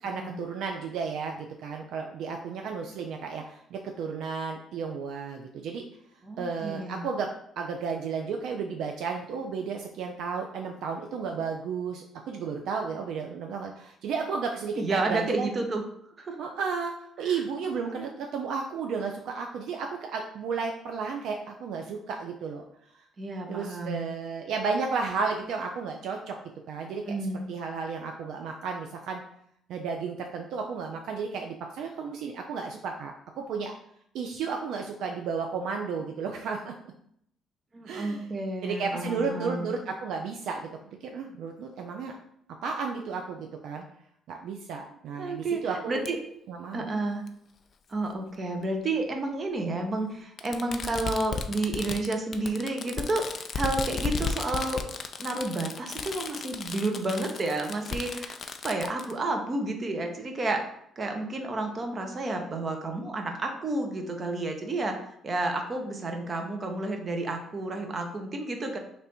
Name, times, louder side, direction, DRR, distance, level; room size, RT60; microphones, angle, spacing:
voice 1, 0.0-5.9 6.4-7.3 7.6-15.5 16.4-22.6 23.0-23.1 23.5-26.4 26.7-27.2 27.5-29.2 29.7-33.7 34.1-36.7 37.9-38.3 38.6-40.7 41.0-42.2 42.6-43.8 44.3-46.0 46.5-46.9, right 5 dB, 70° right, 3 dB, 0.4 m, -33 dB
voice 2, 6.2-7.0 14.8-15.8 16.2-16.4 17.2-17.3 17.7-18.1 23.2-24.1 27.0-27.4 37.7-39.7 45.2-46.2 46.7-47.3 47.9-54.8 55.2-58.4 58.6-60.7 61.0-65.0 65.2-68.8, right 2 dB, 40° right, 4 dB, 0.8 m, -31 dB
Fireworks, 46.1-46.2 47.3-47.4 48.6-48.7 50.4-59.1, left 5 dB, 50° left, 0.4 m, -35 dB
3.2 x 2.6 x 4.2 m, 0.71 s
supercardioid pair, 60°, 0 cm